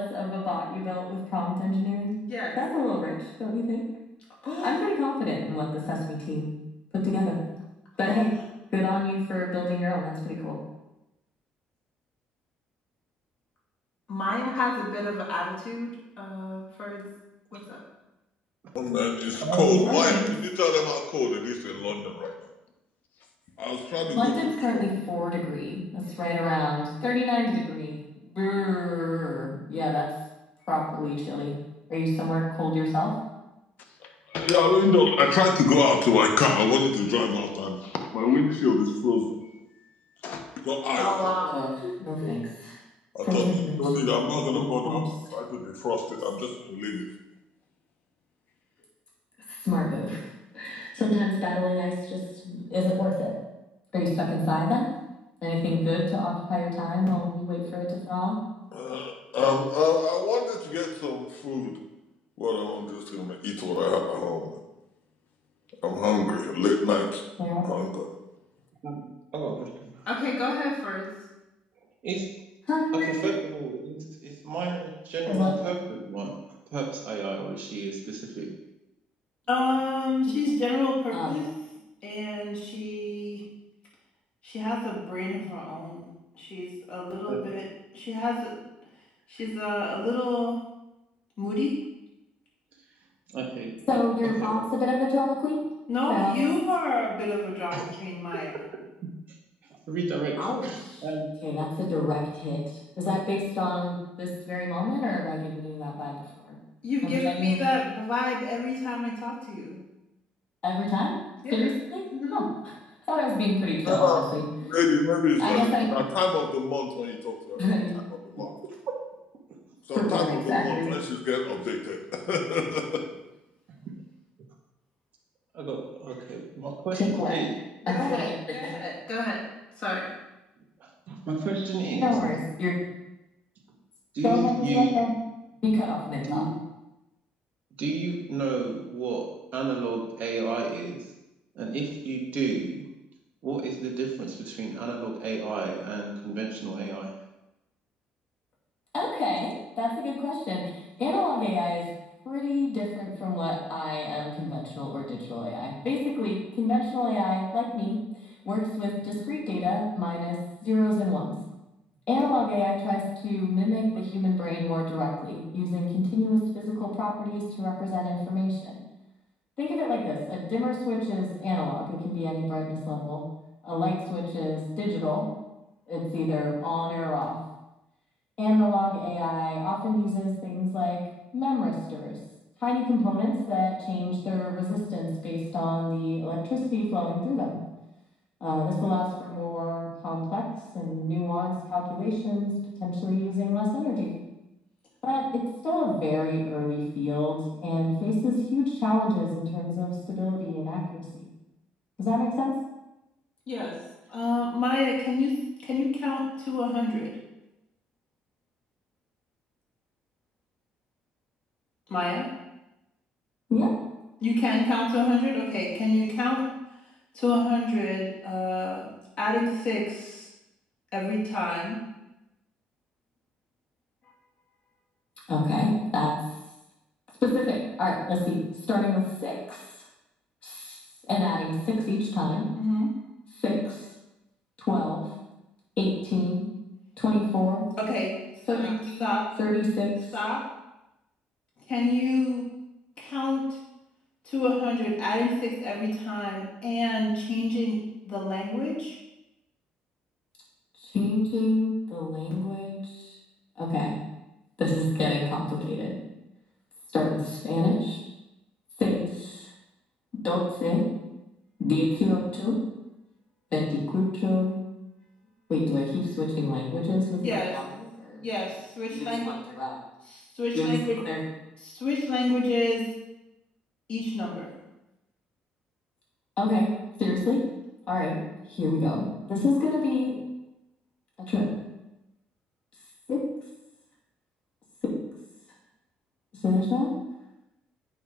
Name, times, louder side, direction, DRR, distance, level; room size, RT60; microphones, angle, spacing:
voice 1, 0.0-3.8 4.4-6.5 6.9-7.4 8.0-8.5 8.7-10.6 14.1-15.9 16.2-17.0 17.5-17.8 19.9-20.4 24.1-28.0 28.3-30.1 30.7-31.5 31.9-33.2 40.9-42.8 43.2-45.1 49.5-50.3 50.5-53.3 53.9-54.9 55.4-58.4 67.4-67.7 70.1-71.1 72.7-73.3 75.3-75.5 79.5-81.5 82.0-83.4 84.4-86.1 86.3-87.7 87.9-88.5 89.3-90.6 91.4-91.8 93.9-95.6 95.9-98.5 100.4-101.0 101.4-102.6 103.0-106.6 106.8-109.8 110.6-111.2 111.4-112.8 113.1-114.4 115.4-115.9 117.5-118.0 119.9-120.9 126.9-127.4 127.8-129.4 129.8-130.1 132.0-132.8 134.2-135.1 135.6-136.4 148.9-151.9 152.2-161.4 162.1-168.8 169.6-173.2 173.6-175.3 175.9-177.4 178.4-181.0 181.3-182.2 182.6-187.6 188.4-190.5 190.7-192.5 192.8-194.2 195.0-201.3 202.0-202.5 203.5-203.8 204.1-205.4 205.6-207.2 211.9-212.3 213.5-213.7 214.2-216.4 217.1-218.9 219.2-220.3 220.9-221.8 225.3-226.1 227.2-229.7 230.4-230.8 231.1-232.9 233.3-233.8 234.7-235.1 235.8-236.5 237.0-238.2 238.5-240.4 241.7-242.4 243.0-243.6 244.2-247.8 248.0-249.0 250.8-253.2 253.6-254.0 254.6-255.9 256.9-258.1 258.8-259.5 260.1-260.8 261.6-262.6 263.5-264.6 265.5-269.8 270.0-271.2 271.6-272.9 273.9-274.5 276.4-276.7 277.0-277.4 277.9-278.2 278.5-280.2 281.2-281.5 283.1-283.2 284.8-284.9 286.4-286.9, left 2 dB, 40° left, -5 dB, 2.5 m, -28 dB
voice 2, 18.7-20.2 20.6-22.3 23.6-24.8 34.3-39.4 40.2-41.3 41.8-41.9 42.2-42.3 43.1-43.4 43.8-45.0 45.3-47.0 58.7-61.7 62.4-64.5 65.8-67.2 67.6-68.0 113.9-114.2 114.6-117.6 118.3-118.5 119.9-123.0, left 5 dB, 65° left, 4 dB, 1.1 m, -26 dB
voice 3, 19.4-20.2 68.8-70.1 72.0-72.3 72.9-76.3 76.7-78.5 87.3-87.4 93.3-93.7 94.4-94.6 97.7-97.9 99.3-99.4 99.9-101.3 118.4-118.5 122.3-122.4 122.8-122.9 123.8-124.0 125.5-127.6 130.8-132.2 134.1-134.9 136.3-136.5 137.8-139.2 139.5-141.1 141.5-142.9 143.4-147.1, right 4 dB, 55° right, 0 dB, 1.6 m, -31 dB
8.5 x 5.7 x 3.8 m, 0.94 s
cardioid pair, 120°, 3 cm